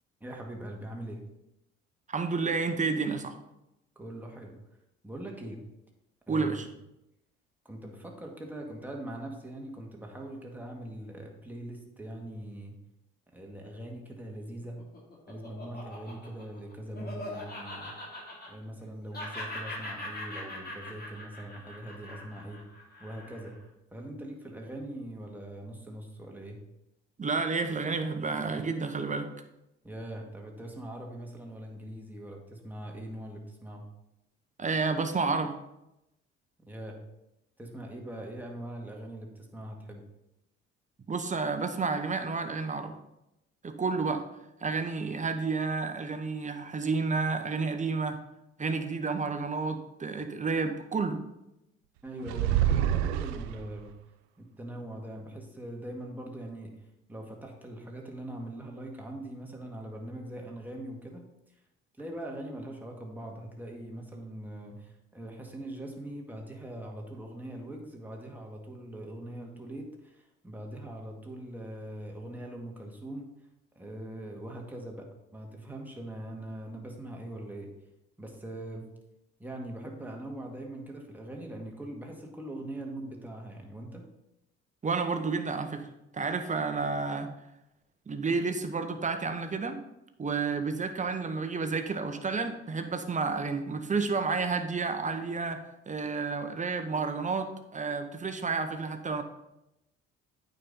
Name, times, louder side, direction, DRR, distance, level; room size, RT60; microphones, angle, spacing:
voice 1, 0.2-1.2 4.0-4.5 5.0-5.6 6.3-6.5 7.7-12.7 13.3-14.8 15.3-17.9 18.5-22.6 23.0-23.6 23.9-26.6 29.8-33.8 36.7-37.0 37.6-40.0 52.0-53.9 54.4-56.7 57.1-61.2 62.0-73.3 73.8-77.7 78.2-78.8 79.4-84.0, right 1 dB, 5° right, 0 dB, 1.9 m, -42 dB
voice 2, 2.1-3.3 6.3-6.7 27.2-29.3 34.6-35.5 41.1-42.9 43.6-44.2 44.6-48.2 48.6-51.2 84.8-85.9 86.1-87.3 88.1-89.8 90.2-95.6 95.9-99.2, right 4 dB, 20° right, 7 dB, 1.0 m, -30 dB
Laughter, 14.6-18.9 19.1-23.6, left 1 dB, 30° left, 3.0 m, -41 dB
sound 1, 52.3-53.9, right 11 dB, 75° right, 0.5 m, -27 dB
8.7 x 5.2 x 4.2 m, 0.89 s
hypercardioid pair, 50°, 33 cm